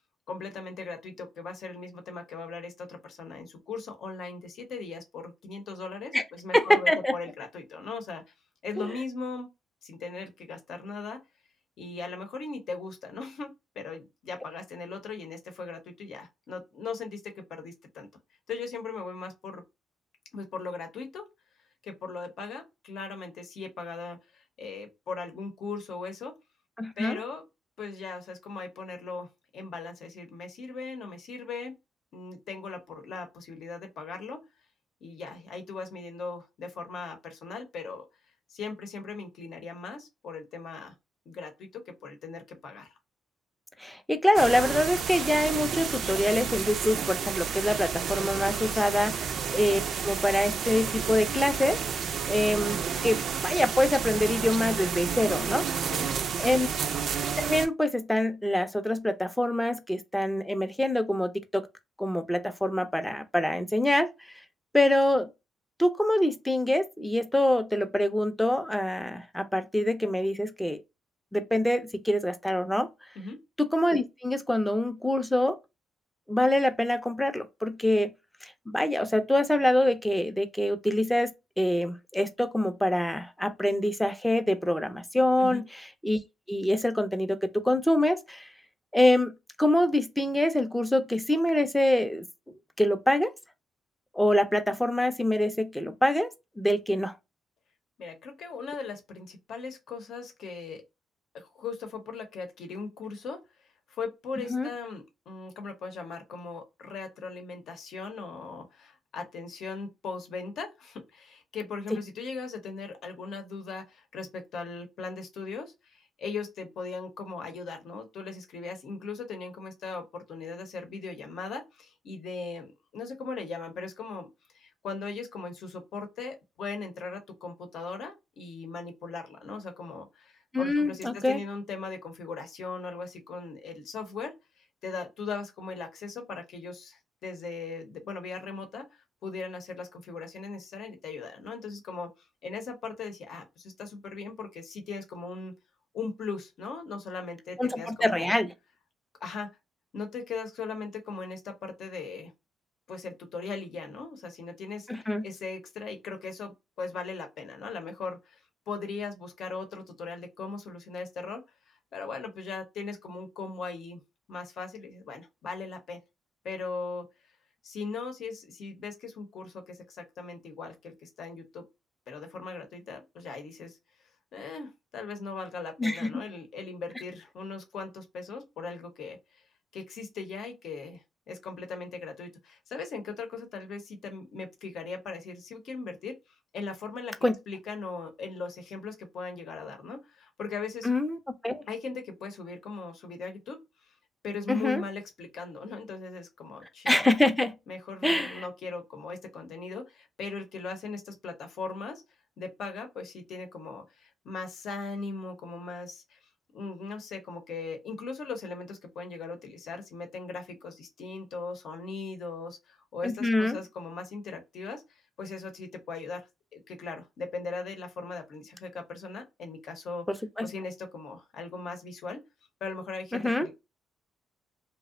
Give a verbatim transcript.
completamente gratuito, que va a ser el mismo tema que va a hablar esta otra persona en su curso online de siete días por quinientos dólares, pues mejor vete por el gratuito, ¿no? O sea, es lo mismo, sin tener que gastar nada, y a lo mejor y ni te gusta, ¿no? Pero ya pagaste en el otro y en este fue gratuito y ya, no no sentiste que perdiste tanto. Entonces, yo siempre me voy más por, pues, por lo gratuito que por lo de paga. Claramente, sí he pagado, eh, por algún curso o eso, Ajá. pero, pues ya, o sea, es como ahí ponerlo en balance, decir: "¿Me sirve, no me sirve? Mm, tengo la por la posibilidad de pagarlo", y ya, ahí tú vas midiendo de forma personal, pero siempre, siempre me inclinaría más por el tema gratuito que por el tener que pagar. Y claro, la verdad es que ya hay muchos tutoriales en YouTube, por ejemplo, que es la plataforma más usada, eh, como para este tipo de clases, em, que vaya, puedes aprender idiomas desde cero, ¿no? Em, también, pues, están las otras plataformas que están emergiendo, como TikTok, como plataforma para para enseñar, pero, ¿tú cómo distingues? Y esto te lo pregunto a a partir de que me dices que depende si quieres gastar o no. Ujú. ¿Tú cómo distingues cuando un curso vale la pena comprarlo? Porque, vaya, o sea, tú has hablado de que de que utilizas, eh, esto como para aprendizaje de programación Ujú. y y es el contenido que tú consumes, em, ¿cómo distingues el curso que sí mereces que lo pagues, o la plataforma sí merece que lo pagues, del que no? Mira, creo que una de las principales cosas que justo fue por la que adquirí un curso, fue por Ujú. esta, mm, ¿cómo lo puedes llamar? Como retroalimentación o atención postventa, que, por ejemplo, Sí. si tú llegas a tener alguna duda respecto al plan de estudios, ellos te podían como ayudar, ¿no? Tú les escribías, incluso tenían como esta oportunidad de hacer videollamada y de, no sé cómo le llaman, pero es como cuando ellos, como en su soporte, pueden entrar a tu computadora y manipularla, ¿no? O sea, como, por ejemplo, Mm, si estás okey. teniendo un tema de configuración o algo así con el software, te da tú dabas como el acceso para que ellos desde de bueno, vía remota, pudieran hacer las configuraciones necesarias y te ayudaran, ¿no? Entonces, como en esa parte decía: "Ah, pues está superbién", porque sí tienes como un un plus, ¿no? No solamente Un te quedas soporte como real. ajá, no te quedas solamente como en esta parte de, pues, el tutorial y ya, ¿no? O sea, sino tienes Ujú. ese extra y creo que eso, pues, vale la pena, ¿no? A lo mejor podrías buscar otro tutorial de cómo solucionar este error, pero bueno, pues ya tienes como un combo ahí más fácil y dices: "Bueno, vale la pena". Pero si no, si es si ves que es un curso que es exactamente igual que el que está en YouTube, pero de forma gratuita, pues ya ahí dices: "Eh, tal vez no valga la pena", ¿no? El el invertir unos cuantos pesos por algo que que existe ya y que es completamente gratuito. ¿Sabes en qué otra cosa tal vez sí tam me fijaría para decir: "Sí quiero invertir"? En la forma en la que Cuéntame. explican o en los ejemplos que puedan llegar a dar, ¿no? Porque a veces Mm, okey. hay gente que puede subir como su video a YouTube, pero es muy Ujú. mal explicando, ¿no? Entonces es como: "Chin, mejor no quiero como este contenido", pero el que lo hace en estas plataformas de paga, pues sí tiene como más ánimo, como más, mm, no sé, como que incluso los elementos que pueden llegar a utilizar, si meten gráficos distintos, sonidos o estas Ujú. cosas como más interactivas, pues eso sí te puede ayudar, eh, que claro, dependerá de la forma de aprendizaje de cada persona. En mi caso, Por pues sí supuesto. necesito como algo más visual, pero a lo mejor hay gente Ujú. que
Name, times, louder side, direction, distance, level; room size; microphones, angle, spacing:
voice 1, 0.3-8.2 8.6-9.5 9.8-11.2 11.8-18.1 18.5-19.6 20.3-21.3 21.8-26.4 27.0-27.4 27.8-31.7 32.1-34.5 35.0-38.1 38.5-40.9 41.3-42.9 48.7-49.1 55.8-56.7 73.2-73.4 85.4-85.6 98.0-100.8 101.3-103.4 103.9-124.3 124.5-142.1 142.4-145.5 145.9-148.4 149.2-149.5 149.9-152.3 152.9-158.4 158.7-164.0 164.3-166.0 166.4-167.1 167.6-171.7 172.1-173.8 174.3-179.4 179.7-186.2 186.5-187.1 187.5-190.9 191.7-193.6 194.2-197.1 197.7-202.0 202.4-206.2 206.5-216.3 216.5-220.1 220.4-222.2 222.6-223.5, left 4 dB, 70° left, 0.7 m, -39 dB
voice 2, 6.5-7.1 8.8-8.9 26.8-27.2 43.8-51.8 52.3-55.9 56.4-56.7 57.4-61.7 62.0-64.3 64.7-65.3 65.8-70.8 71.3-72.9 73.6-75.6 76.3-78.1 78.4-85.7 86.0-86.2 86.5-88.5 88.9-92.3 92.8-93.3 94.1-96.3 96.6-97.1 104.5-104.7 111.9-112.0 130.5-131.4 147.6-148.5 154.9-155.2 175.8-176.1 187.2-187.4 190.8-191.2 191.4-191.6 194.5-194.8 196.9-197.6 198.0-198.4 213.0-213.6 220.1-220.5 223.1-223.5, left 1 dB, 5° left, 0.4 m, -25 dB
sound 1, 44.3-57.7, right 7 dB, 65° right, 0.3 m, -31 dB
2.7 x 2.0 x 2.4 m
cardioid pair, 90°, 0 cm